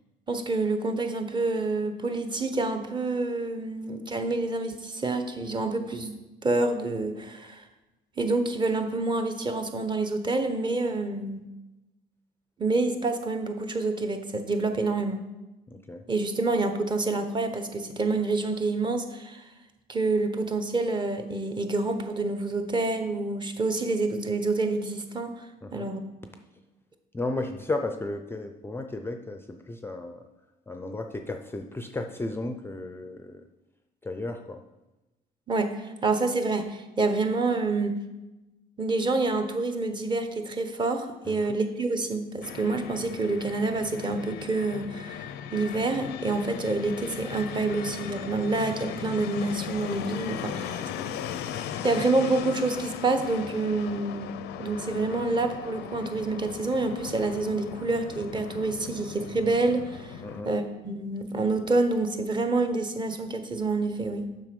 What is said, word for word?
Je pense que le contexte un peu, heu, politique a un peu, hem, calmé les investisseurs qui ont un peu plus peur de et donc qui veulent un peu moins investir en ce moment dans les hôtels, mais hem, mais il se passe quand même beaucoup de choses au Québec, ça se développe énormément OK. et justement, il y a un potentiel incroyable parce que c'est tellement une région qui est immense que le potentiel, heu, est est grand pour de nouveaux hôtels ou je fais aussi les hét les hôtels existants, Mmh mh. alors Non, moi je dis ça parce que que pour moi Québec, heu, c'est plus un un endroit qui est quatre sais plus quatre saisons que qu'ailleurs, quoi. Ouais, alors ça c'est vrai. Il y a vraiment, hem, les gens il y a un tourisme d'hiver qui est très fort et Mmh heu, mh. l'été aussi parce que moi je pensais que le Canada, bah, c'était un peu que, heu, l'hiver et en fait, heu, l'été c'est incroyable aussi. Il y a plein de lacs, il y a plein d'animation dans les villes, enfin il y a vraiment beaucoup de choses qui se passent donc hem, donc c'est vraiment là pour le coup un tourisme quatre saisons et en plus il y a la saison des couleurs qui est hyper touristique et qui est très belle, Mmh mh. hem, en automne donc c'est vraiment une destination quatre saisons en effet, oui.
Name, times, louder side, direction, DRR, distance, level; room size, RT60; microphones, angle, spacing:
voice 1, 0.3-6.1 6.4-7.6 8.2-11.4 12.6-15.2 16.1-19.4 19.9-25.4 25.7-26.0 35.5-38.0 38.8-50.8 51.8-60.2 60.4-64.3, right 3 dB, 25° right, 7 dB, 1.0 m, -27 dB
voice 2, 15.7-16.0 25.6-25.9 27.1-30.2 30.7-33.4 34.0-34.6 41.2-41.6 60.2-60.5, left 2 dB, 15° left, 6 dB, 0.5 m, -34 dB
Fixed-wing aircraft airplane, 42.4-60.4, left 8 dB, 80° left, 0.6 m, -38 dB
7.3 x 5.7 x 5.3 m, 1.0 s
cardioid pair, 110°, 17 cm